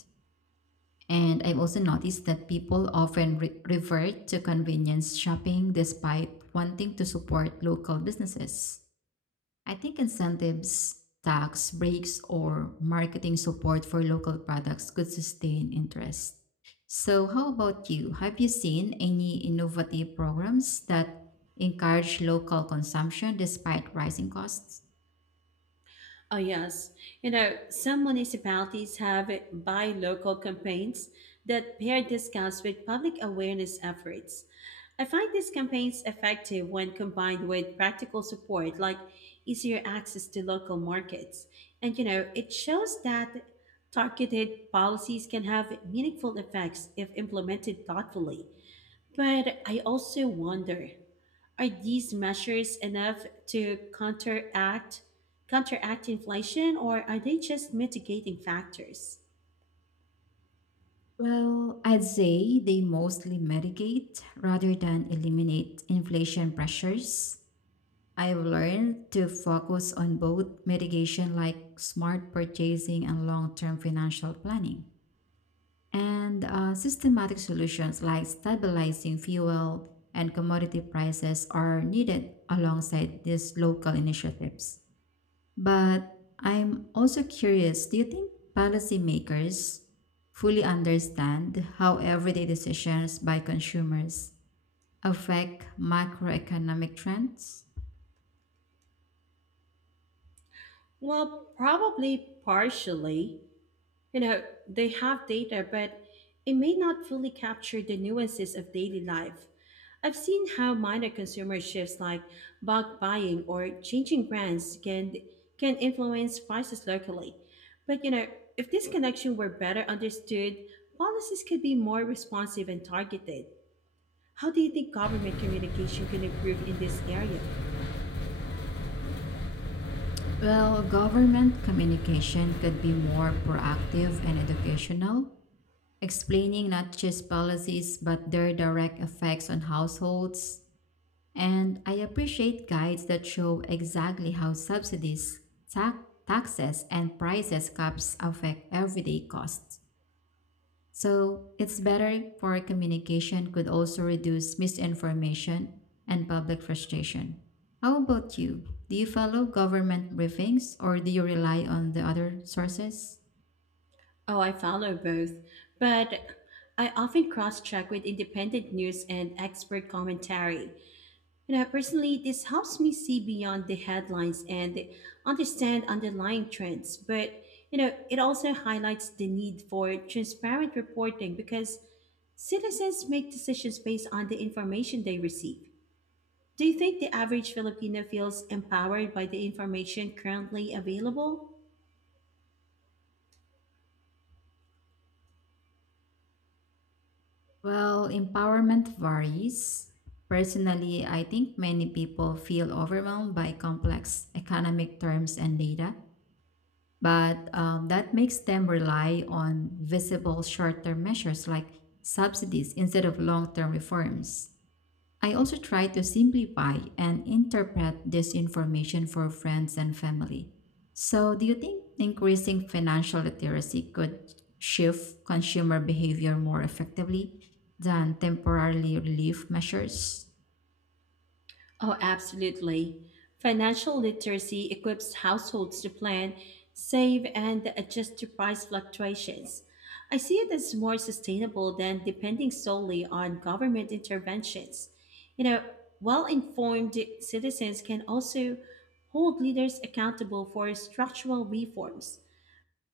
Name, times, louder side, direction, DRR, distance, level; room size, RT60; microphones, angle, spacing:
voice 1, 1.1-6.3 6.5-8.7 9.7-10.9 11.2-16.3 16.9-21.0 21.6-24.6 61.2-67.3 68.2-74.8 75.9-79.8 80.1-84.7 85.6-86.0 86.4-88.3 88.6-89.8 90.4-94.2 95.0-97.3 130.4-135.3 136.0-140.5 141.3-145.3 145.7-145.9 146.3-149.5 151.0-155.7 156.1-157.3 157.8-158.6 158.9-163.0 197.6-199.8 200.3-204.2 204.5-205.9 207.0-211.6 212.1-214.4 215.2-220.4 221.0-224.2 224.6-225.0 225.3-227.3 227.8-230.2, left 3 dB, 75° left, 11 dB, 0.7 m, -28 dB
voice 2, 25.9-34.2 34.6-41.2 41.5-43.4 43.9-48.8 49.1-50.9 51.6-53.2 53.5-54.8 55.5-59.1 100.5-100.7 101.0-102.2 102.5-103.3 104.1-105.9 106.5-109.3 109.7-115.2 115.6-117.3 117.6-118.3 118.7-120.6 121.0-123.4 124.4-127.4 164.3-166.2 166.5-171.1 171.5-177.3 177.7-181.8 182.5-185.6 186.6-191.4 231.8-232.9 233.4-236.6 236.9-239.5 239.8-244.8 245.1-245.6 246.0-248.8 249.1-252.1, right 3 dB, 35° right, 11 dB, 0.7 m, -31 dB
sound 1, 125.0-134.8, left 1 dB, 55° left, 1.8 m, -33 dB
20.0 x 8.0 x 4.1 m, 0.70 s
head